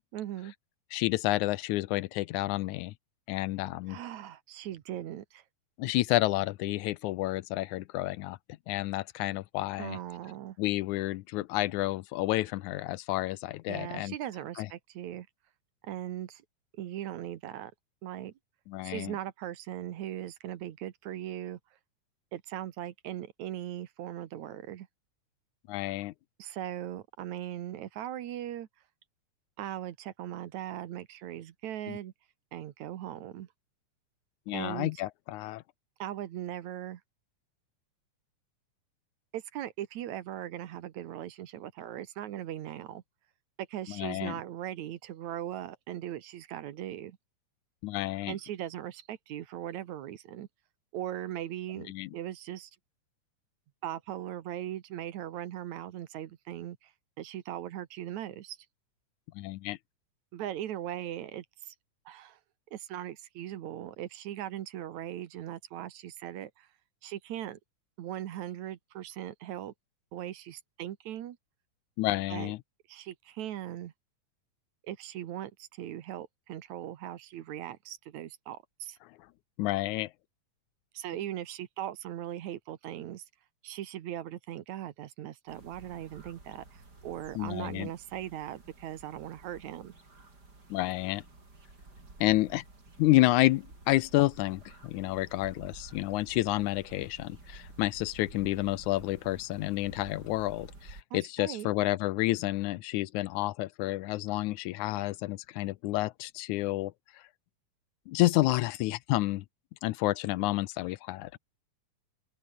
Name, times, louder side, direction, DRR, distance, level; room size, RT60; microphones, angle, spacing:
voice 1, 0.1-0.5 3.9-5.4 9.8-10.6 13.7-15.3 15.8-16.4 16.7-17.7 18.0-18.3 18.8-21.6 22.3-24.9 26.4-28.7 29.6-32.1 32.5-33.5 34.5-34.9 36.0-37.0 39.3-43.0 43.6-47.2 48.3-50.5 50.9-52.7 53.8-56.9 57.2-58.6 60.3-61.8 62.1-62.4 62.7-66.7 67.0-67.6 68.0-69.7 70.1-71.4 72.3-72.5 72.9-73.9 74.9-79.0 80.9-83.2 83.6-89.9 101.1-101.7, right 12 dB, 70° right, 2.5 m, -39 dB
voice 2, 0.9-2.9 3.3-4.0 5.8-8.4 8.7-10.0 10.6-14.1 14.6-14.7 18.7-19.2 25.7-26.1 31.9-32.0 34.5-35.6 43.9-44.4 47.8-48.4 51.9-52.1 59.4-59.8 72.0-72.6 79.6-80.1 87.4-87.9 90.7-91.2 92.2-92.6 93.0-107.2 108.1-109.5 109.8-111.4, left 17 dB, 80° left, 2.0 m, -30 dB
sound 1, 85.5-101.0, right 3 dB, 30° right, 5.2 m, -52 dB
open air
omnidirectional pair, 3.6 m